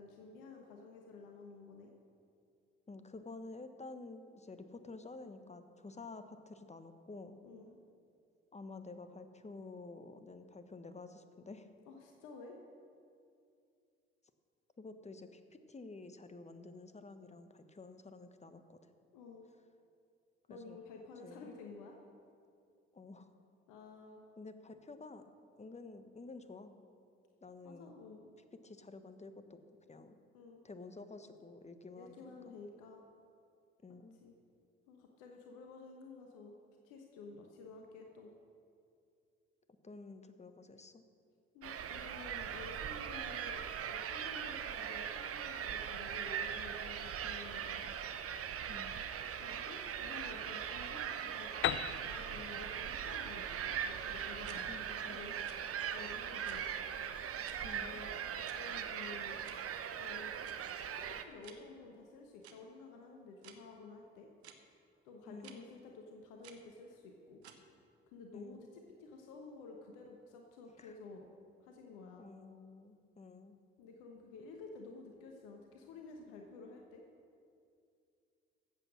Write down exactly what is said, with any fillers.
준비하는 과정에서를 나누는 거네. 음, 그거는 일단 이제 리포트를 써야 되니까 조사 파트를 나눴고, 응. 아마 내가 발표는, 발표는 내가 하지 싶은데, 아, 진짜 왜? 그것도 이제 피피티 자료 만드는 사람이랑 발표하는 사람을 이렇게 나눴거든. 어. 그래서 넌 이미 발표하는 이제, 사람이 된 거야? 어, 아, 근데 발표가 은근, 은근 좋아. 맞아. 나는 응. 피피티 자료 만들 것도 없고 그냥 응. 대본 써가지고 읽기만 하면 읽기만 하면 되니까. 되니까. 응. 맞지. 아, 갑자기 조별과제 생각나서 피티에스디 온다. 지도 함께 했던 거. 어떤 조별과제 했어? 음, 쓸 수 있다고 생각을 하는데 조사하거나 할 때 또 발표 있을 때도 좀 다듬게 쓸 수 있고. 근데 너무 챗지피티가 써온 거를 그대로 복사 붙여넣기해서 하신 거야. 음, 음. 근데 그럼 그게 읽을 때 너무 느껴지잖아. 특히 소리 내서 발표를 할 때.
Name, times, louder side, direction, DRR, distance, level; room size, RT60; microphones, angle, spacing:
voice 1, 0.0-1.9 7.4-7.8 11.9-12.6 19.1-19.5 20.5-22.0 23.7-24.3 27.6-28.2 30.3-30.6 31.9-33.0 33.9-34.3 34.9-36.6 36.8-38.4 41.5-47.9 49.4-55.4 55.9-56.7 57.6-59.4 60.0-60.3 60.8-64.3 65.0-67.4 68.1-71.3 71.6-72.3 73.8-77.0, left 4 dB, 70° left, 2 dB, 1.2 m, -52 dB
voice 2, 2.9-7.4 8.5-11.7 14.8-15.4 15.7-18.8 20.5-20.8 21.2-21.5 22.9-23.3 24.4-25.2 25.6-26.7 27.4-27.9 28.6-29.6 29.9-30.2 30.6-32.5 33.8-34.2 39.8-41.0 48.7-49.0 54.7-55.4 57.6-58.0 65.3-65.7 68.3-68.7 70.8-70.9 72.2-73.6, left 3 dB, 20° left, 9 dB, 1.2 m, -50 dB
sound 1, 41.6-61.2, right 8 dB, 45° right, 0.9 m, -40 dB
Piano, 51.6-55.3, left 11 dB, 40° left, 0.5 m, -40 dB
sound 2, 54.4-54.6 55.4-55.6 56.4-56.5 57.4-57.6 58.4-58.6 59.4-59.6 60.4-60.5 61.4-61.6 62.4-62.5 63.4-63.6 64.4-64.6 65.4-65.5 66.4-66.6 67.4-67.6, right 9 dB, 85° right, 0.9 m, -53 dB
14.5 x 8.1 x 6.3 m, 2.5 s
hypercardioid pair, 50°, 32 cm